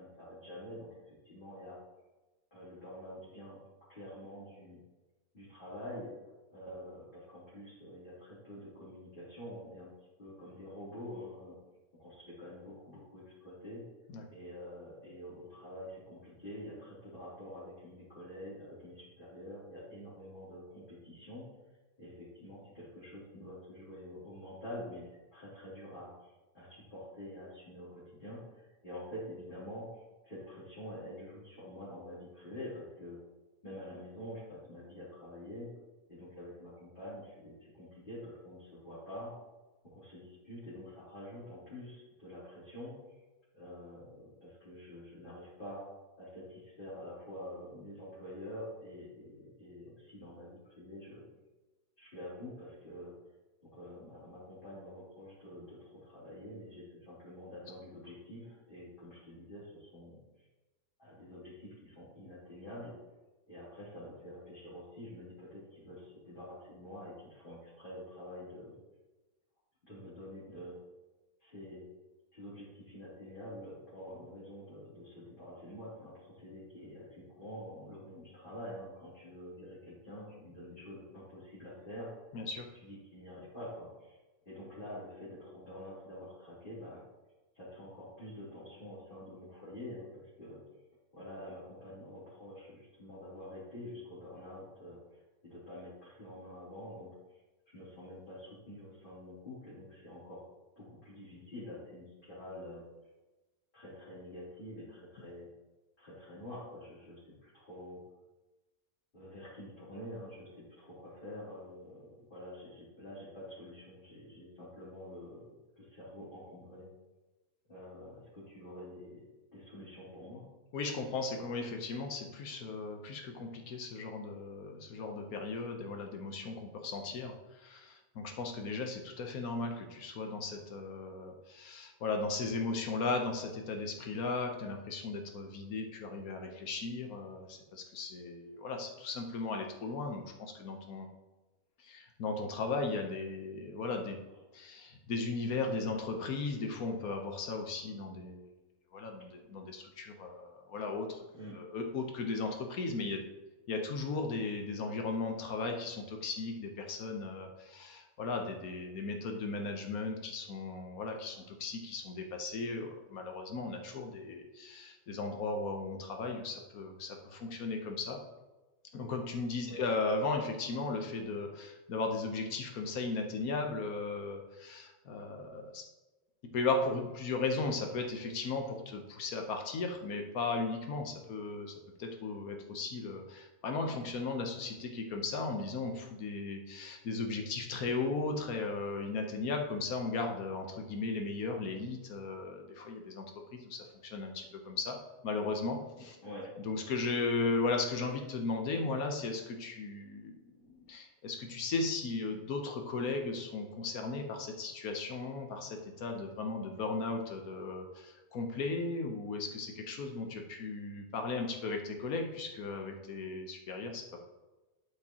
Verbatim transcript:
ça ne s'arrête jamais. Donc effectivement, il y a euh, le burn-out vient clairement du, du travail, euh, parce qu'en plus, euh, il y a très peu de communication. On est un petit peu comme des robots, hein, donc on se fait quand même beaucoup, beaucoup exploiter. Ouais. Et, euh, et au, au travail, c'est compliqué. Il y a très peu de rapports avec mes collègues, avec mes supérieurs. Il y a énormément de compétition. Et effectivement, c'est quelque chose qui doit se jouer au, au mental, mais c'est très, très dur à, à supporter et à assumer au quotidien. Et en fait, évidemment, cette pression, elle, elle joue sur moi dans ma vie privée, parce que même à la maison, je passe ma vie à travailler. Et donc, avec ma compagne, c'est, c'est compliqué parce qu'on ne se voit pas. Donc, on se dispute. Et donc, ça rajoute en plus de la pression, euh, parce que je, je n'arrive pas à satisfaire à la fois mes employeurs et, et, et aussi dans ma vie privée, je, je suis à bout parce que donc, euh, ma, ma compagne me reproche de, de trop travailler, mais j'essaie simplement d'atteindre les objectifs. Et comme je te disais, ce sont euh, des objectifs qui sont inatteignables. Et après, ça me fait réfléchir aussi. Je me dis peut-être qu'ils veulent se débarrasser de moi et qu'ils font exprès au travail de, de me donner de, ces, ces objectifs inatteignables pour avoir une raison de, de se débarrasser de moi. C'est un procédé qui est assez courant dans le monde du travail, hein. Quand tu veux virer quelqu'un, tu lui donnes des choses impossibles à faire. Bien sûr. Tu dis qu'il n'y arrive pas, quoi. Et donc là, le fait d'être en burn-out et d'avoir craqué, bah, ça crée encore plus de tension au sein de mon foyer, hein, parce que voilà, là, ma compagne me reproche justement d'avoir été jusqu'au burn-out euh, et de pas m'être pris en main avant. Donc, je me sens même pas soutenu au sein de mon couple, et donc c'est encore beaucoup plus difficile. Là, c'est une spirale euh, très très négative et très très très très noire, quoi. Je je sais plus trop euh, vers qui me tourner, hein. Je sais plus trop quoi faire. Euh, voilà, j'ai, j'ai, là, j'ai pas de solution. J'ai, j'ai simplement le, le cerveau encombré. Euh, est-ce que tu aurais des, des solutions pour moi? Oui, je comprends, c'est que oui, effectivement, c'est plus, heu, plus que compliqué ce genre de ce genre de période et voilà, d'émotions qu'on peut ressentir. Donc je pense que déjà, c'est tout à fait normal que tu sois dans cette, heu, voilà, dans ces émotions-là, dans cet état d'esprit-là, que tu aies l'impression d'être vidé, puis arriver à réfléchir, heu, c'est parce que c'est voilà, c'est tout simplement aller trop loin. Donc je pense que dans ton dans ton travail, il y a des voilà, des des univers, des entreprises. Des fois, on peut avoir ça aussi dans des voilà, dans des dans des structures, heu, voilà, autres que, Mm. heu, autres que des entreprises. Mais il y a il y a toujours des des environnements de travail qui sont toxiques, des personnes, heu, voilà, des des des méthodes de management qui sont, voilà, qui sont toxiques, qui sont dépassées. Heu, malheureusement, on a toujours des des endroits où où on travaille où ça peut où ça peut fonctionner comme ça. Donc comme tu me disais, heu, avant, effectivement, le fait de d'avoir des objectifs comme ça inatteignables, heu heu, c il peut y avoir pour plusieurs raisons. Ça peut être effectivement pour te pousser à partir, mais pas uniquement. Ça peut ça peut peut-être, heu, être aussi le vraiment le fonctionnement de la société qui est comme ça, en disant: «On fout des des objectifs très hauts, très, heu, inatteignables, comme ça on garde, heu, entre guillemets «les meilleurs», l'élite», heu, des fois il y a des entreprises où ça fonctionne un petit peu comme ça, malheureusement. Ouais. Donc ce que je voilà, ce que j'ai envie de te demander, moi, là, c'est est-ce que tu est-ce que tu sais si, heu, d'autres collègues sont concernés par cette situation, par cet état de vraiment de burn-out, de complet? Ou est-ce que c'est quelque chose dont tu as pu parler un petit peu avec tes collègues? Puisque avec tes supérieurs, c'est pas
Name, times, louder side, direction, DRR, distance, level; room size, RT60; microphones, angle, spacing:
voice 1, 0.0-1.8 2.5-3.6 3.9-4.8 5.3-6.1 6.5-9.9 10.2-11.6 11.9-13.8 14.3-21.5 22.0-33.2 33.6-35.7 36.1-39.3 39.8-43.0 43.5-45.9 46.2-51.2 52.0-53.2 53.6-60.2 61.0-63.0 63.5-68.8 69.9-70.8 71.4-71.8 72.3-82.1 82.8-84.2 84.4-87.0 87.5-90.6 91.1-97.1 97.7-100.4 100.8-102.9 103.7-105.5 106.0-108.0 109.1-116.9 117.7-119.2 119.5-120.4 151.3-151.6 169.6-169.8 196.2-196.5, left 1 dB, 35° left, -12 dB, 3.2 m, -47 dB
voice 2, 82.3-82.7 120.7-141.1 141.8-144.2 144.5-148.5 148.9-151.2 151.5-153.2 153.7-168.2 168.9-175.8 176.5-181.7 182.0-196.2 196.6-200.6 200.9-214.2, left 3 dB, 80° left, 4 dB, 1.4 m, -36 dB
12.0 x 5.2 x 2.9 m, 1.1 s
omnidirectional pair, 1.5 m